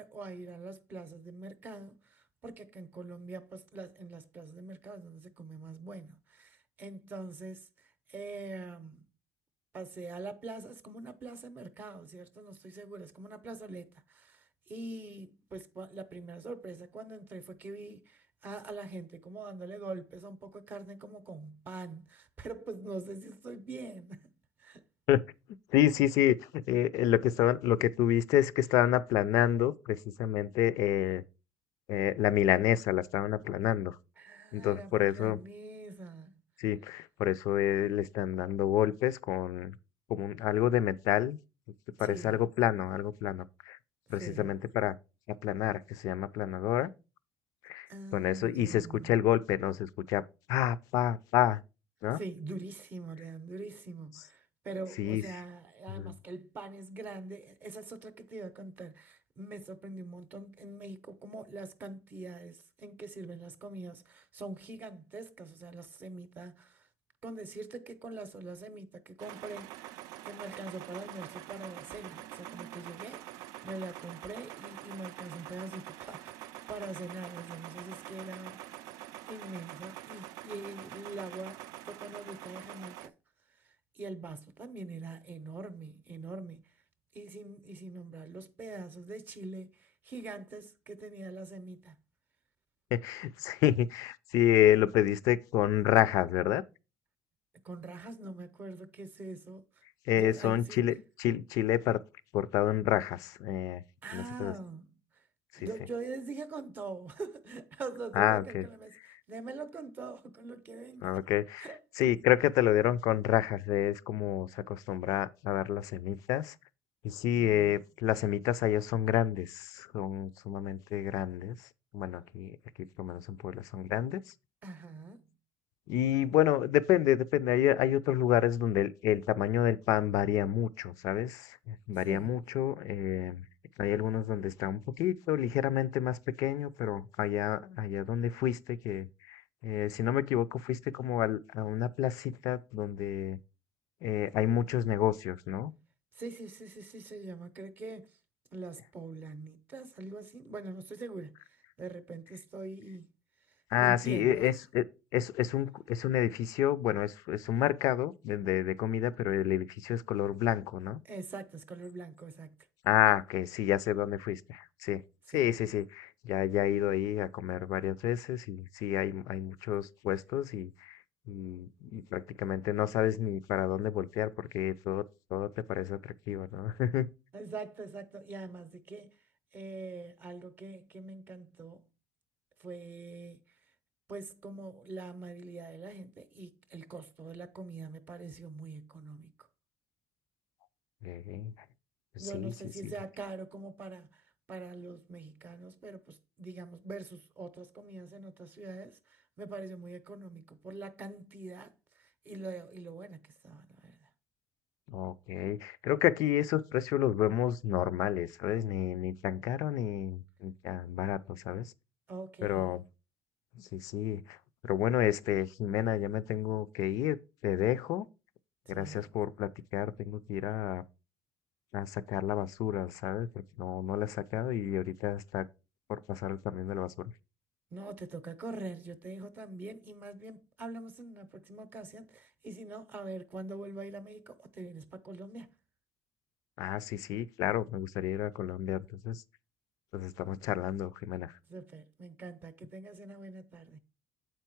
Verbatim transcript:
o a ir a las plazas de mercado, porque acá en Colombia, pues las- en las plazas de mercado es donde se come más bueno. Entonces, eh, pasé a la plaza, es como una plaza de mercado, ¿cierto? No estoy segura, es como una plazoleta. Y pues cua- la primera sorpresa cuando entré fue que vi a, a la gente como dándole golpes a un poco de carne como con pan, pero pues no sé si estoy bien. Sí, sí, sí. Eh, eh, lo que estaban, lo que tuviste es que estaban aplanando precisamente eh, eh, la milanesa, la estaban aplanando. Ah, Entonces, la por eso, milanesa. sí, por eso eh, le están dando golpes con como un- algo de metal, que parece Sí, algo plano, algo plano, sí. precisamente para aplanar, que se llama aplanadora. Con eso, Ah, y se ya. escucha el golpe, ¿no? Se escucha pa, pa, pa, ¿no? Sí, durísimo, le dan durísimo. Pero, o Sí, s- sea, ujú. además que el pan es grande, esa es otra que te iba a contar. Me sorprendió un montón en México como las cantidades en que sirven las comidas son gigantescas. O sea, la semita, con decirte que con la sola semita que compré, que me alcanzó para el almuerzo y para la cena. O sea, como que llegué, me la compré y, y me alcanzó un pedacito pa- para cenar. O sea, no sé si es que era inmensa y, y el agua fue con agüita de Jamaica y el vaso también era enorme, enorme. Y sin, y sin nombrar los pedazos de chile gigantes que tenía la semita. Sí, sí, eh, lo pediste con rajas, ¿verdad? Con rajas no me acuerdo qué es eso. Eh, Do- ahí Son sí. chile, chile, chile par- cortado en rajas, eh, en ese pedazo. Ah, Sí, yo, sí. yo les dije con todo. Nosotros Ah, acá ok. en Colombia es, démelo con todo, con lo que venga. Ah, ok. Sí, creo que te lo dieron con rajas, eh, es como se acostumbra a dar las semitas. Y sí, Mm, eh, las semitas allá son grandes, son sumamente grandes. Bueno, aquí, aquí por lo menos en Puebla son grandes. ajá. Y bueno, depende, depende. Hay, hay otros lugares donde el, el tamaño del pan varía mucho, ¿sabes? Varía Sí. mucho. eh, hay algunos donde está un poquito, ligeramente más pequeño, pero allá, allá donde fuiste, que eh, si no me equivoco, fuiste como al- a una placita donde eh, hay muchos negocios, ¿no? Sí, sí, sí, sí, sí, se llama, creo que las poblanitas, algo así. Bueno, no estoy segura. De repente estoy Ah, sí, mintiendo. e- es, e- es, es un, es un edificio, bueno, es, es un mercado de, de de comida, pero el edificio es color blanco, ¿no? Exacto, es color blanco, exacto. Ah, que sí, ya sé dónde fuiste. Sí, sí, Sí. sí, sí. Ya, ya he ido ahí a comer varias veces y sí, hay, hay muchos puestos y, y, y prácticamente no sabes ni para dónde voltear porque todo, todo te parece atractivo, ¿no? Exacto, exacto. Y además de que eh, algo que, que me encantó fue pues como la amabilidad de la gente y el costo de la comida me pareció muy económico. Eh, Yo no Sí, sé sí, si sí. sea caro como para, para los mexicanos, pero pues digamos versus otras comidas en otras ciudades, me pareció muy económico por la cantidad y lo, y lo buena que estaba, la verdad. Ok. Creo que aquí esos precios los vemos normales, ¿sabes? Ni, ni tan caro ni, ni tan barato, ¿sabes? Ok, Pero sí, sí. Pero bueno, este, Jimena, ya me tengo que ir. Te dejo. Gracias sí. por platicar. Tengo que ir a, a sacar la basura, ¿sabes? Porque no, no la he sacado y ahorita está por pasar el camión de la basura. No, te toca correr, yo te dejo también y más bien hablamos en una próxima ocasión y si no, a ver cuándo vuelvo a ir a México o te vienes para Colombia. Ah, sí, sí, claro. Me gustaría ir a Colombia. Entonces, pues estamos charlando, Jimena. Súper, me encanta, que tengas una buena tarde.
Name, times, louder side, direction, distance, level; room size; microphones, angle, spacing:
voice 1, 0.0-9.0 9.7-24.3 24.6-24.8 26.0-26.1 34.2-36.4 42.0-42.4 44.1-44.5 47.9-49.1 52.1-66.9 67.2-78.9 79.3-83.1 83.5-86.7 87.1-92.0 97.6-99.8 100.2-100.8 104.0-105.2 105.6-111.2 111.6-111.8 117.3-117.8 124.6-125.3 132.0-132.3 146.1-148.2 148.5-153.1 153.5-154.6 161.0-162.7 165.3-165.5 177.3-179.3 179.5-181.9 182.6-183.6 184.1-189.5 192.2-204.1 212.1-212.8 218.7-219.1 227.7-235.5 241.5-243.8, right 3 dB, 30° right, 0.6 m, -44 dB
voice 2, 25.7-31.2 31.9-34.0 34.5-35.4 36.6-39.8 40.1-41.4 42.0-43.8 44.1-45.0 45.4-46.9 47.6-50.2 50.5-51.6 52.0-52.2 55.0-55.2 55.9-56.1 92.9-96.6 100.1-102.0 102.3-103.8 104.1-104.5 105.5-105.7 108.1-108.6 111.0-111.7 112.0-116.5 117.0-121.6 121.9-122.6 123.0-124.2 125.9-133.4 133.8-143.4 144.0-145.7 153.7-154.8 155.1-161.0 162.8-165.0 165.3-171.0 171.3-175.0 175.3-177.1 191.0-191.5 192.2-192.5 192.8-192.9 204.9-211.7 212.4-212.8 213.6-214.4 214.6-218.1 218.7-220.8 221.7-223.3 223.6-225.5 225.9-226.9 236.6-239.2 239.9-241.3, left 12 dB, 75° left, 0.4 m, -29 dB
Excavator motor, 69.2-83.1, right 14 dB, 85° right, 0.4 m, -46 dB
7.7 x 4.6 x 4.5 m
cardioid pair, 155°, 6 cm